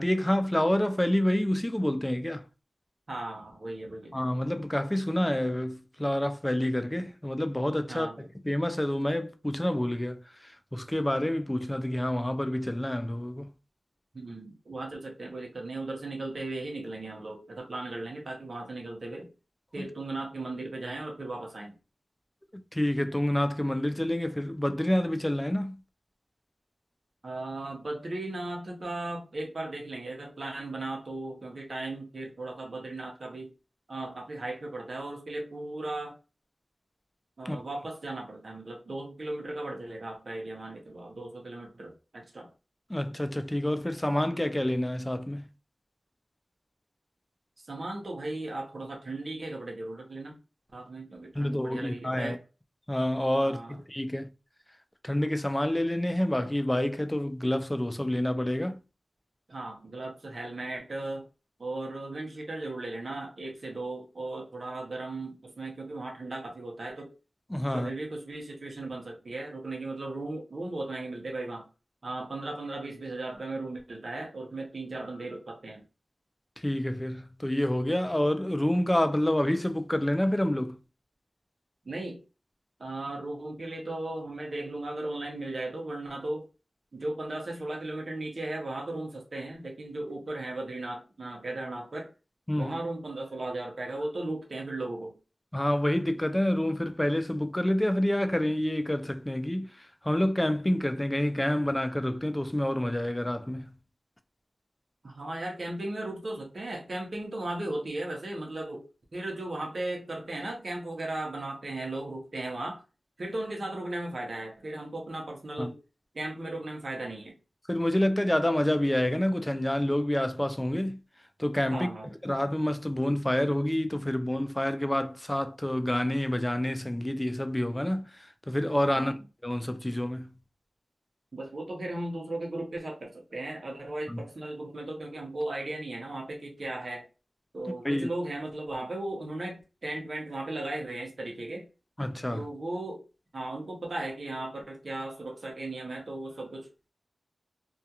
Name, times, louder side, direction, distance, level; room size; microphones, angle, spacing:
voice 1, 0.0-2.4 4.1-8.1 8.4-13.5 19.8-19.9 22.7-25.8 37.4-37.6 42.9-45.5 51.3-52.4 52.9-54.3 55.0-58.8 67.5-67.9 76.6-80.8 92.5-92.8 95.5-103.7 115.6-115.7 117.7-121.0 121.4-129.1 129.4-130.3 134.1-134.2 137.8-138.1 142.0-142.4, left 1 dB, 15° left, 0.4 m, -28 dB
voice 2, 3.1-4.1 7.9-8.3 14.1-19.3 19.7-21.7 27.2-33.5 33.9-36.2 37.4-42.5 47.7-50.4 50.7-52.4 53.4-53.8 59.5-61.3 61.6-67.1 67.7-71.7 72.0-75.8 81.8-82.2 82.8-86.4 86.9-92.1 92.5-95.1 105.0-112.8 113.2-115.8 116.1-117.4 121.7-122.1 128.9-129.2 131.3-137.0 137.5-141.7 142.3-143.0 143.3-146.7, right 2 dB, 70° right, 0.8 m, -36 dB
2.3 x 2.3 x 2.8 m
wide cardioid pair, 50°, 0 cm